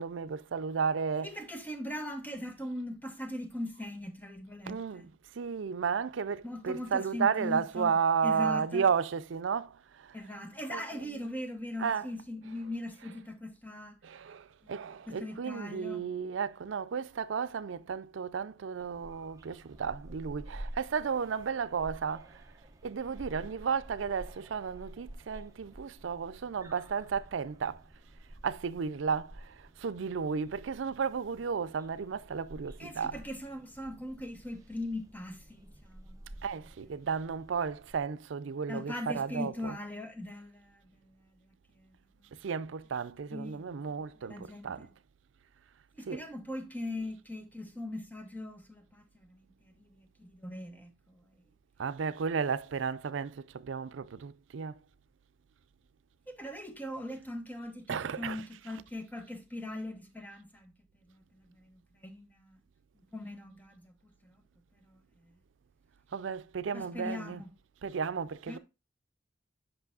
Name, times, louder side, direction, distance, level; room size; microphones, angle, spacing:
voice 1, 0.0-1.4 4.7-5.1 5.4-10.2 10.7-11.3 11.8-12.1 12.5-12.6 13.0-13.2 14.0-22.4 22.8-27.8 28.4-33.2 36.4-39.8 42.4-44.9 46.1-46.2 51.8-54.8 57.9-58.8 66.1-67.4 67.8-68.6, right 6 dB, 80° right, 0.4 m, -33 dB
voice 2, 1.2-5.1 6.4-8.0 8.2-8.8 10.1-14.0 14.6-14.7 15.1-16.0 32.8-36.3 38.7-41.1 41.8-41.9 43.3-43.6 43.9-44.0 44.3-44.9 46.0-51.2 56.3-60.7 61.1-62.6 63.0-63.9 64.2-64.4 64.9-65.0 65.2-65.4 66.7-67.5 68.5-68.6, left 1 dB, 10° left, 1.0 m, -40 dB
sound 1, 18.8-38.0, right 1 dB, 20° right, 0.7 m, -50 dB
8.2 x 5.4 x 2.4 m
head